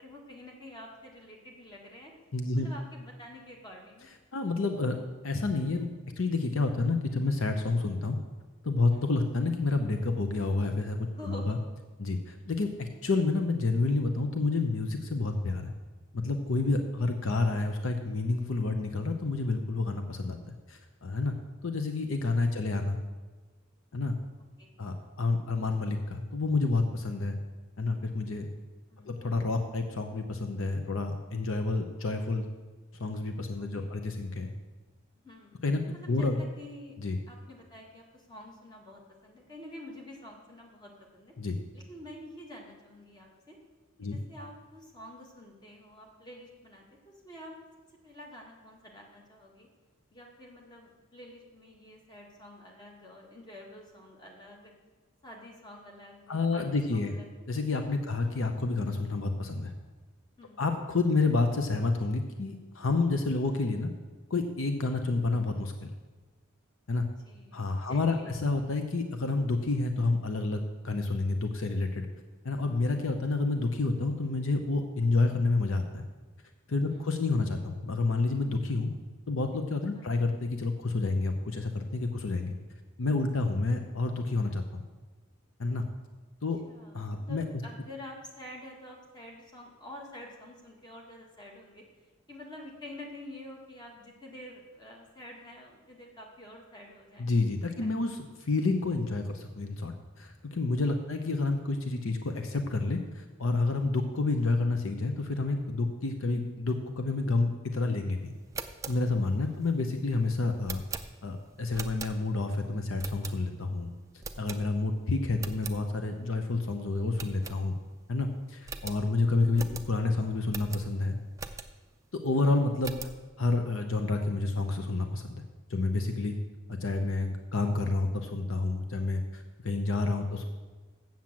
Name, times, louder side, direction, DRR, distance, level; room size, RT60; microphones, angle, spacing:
voice 1, 0.0-2.1 2.5-4.1 8.9-9.2 11.1-11.6 17.2-17.3 24.6-25.2 28.9-29.3 33.6-34.1 35.2-35.6 35.9-37.0 37.3-41.3 41.7-43.6 44.0-47.5 48.0-49.7 50.1-54.7 55.2-56.6 56.9-57.3 58.1-58.3 60.4-60.7 67.3-68.3 76.9-77.3 80.0-80.2 86.7-91.8 92.3-97.3 97.8-97.9 101.1-101.2 109.4-109.7, left 1 dB, 20° left, -1 dB, 1.7 m, -48 dB
voice 2, 2.3-2.7 4.3-5.0 5.2-5.9 6.2-8.2 8.6-11.6 12.0-15.7 16.1-20.4 20.7-21.3 21.6-23.0 23.9-24.1 24.8-27.4 27.8-28.5 29.0-32.5 33.0-34.5 35.6-35.8 36.1-36.4 37.0-37.2 41.4-41.6 44.0-44.2 56.3-57.1 57.5-59.7 60.6-63.9 64.3-65.9 66.9-67.1 67.5-72.1 72.4-76.0 76.7-78.9 79.3-82.5 83.0-84.8 85.6-85.8 86.4-86.6 86.9-87.5 97.2-108.3 108.9-110.8 111.2-113.9 114.4-117.7 118.1-121.2 122.2-123.0 123.4-125.4 125.7-126.4 126.7-130.4, left 3 dB, 70° left, 6 dB, 0.7 m, -29 dB
sound 1, 108.4-112.5 113.0-113.7 114.2-115.0 115.3-115.8 116.2-116.3 116.6-116.7 117.1-118.0 118.3-118.4 118.6-121.9 122.4-123.2, right 4 dB, 15° right, 0.4 m, -42 dB
7.5 x 7.3 x 7.4 m, 1.3 s
head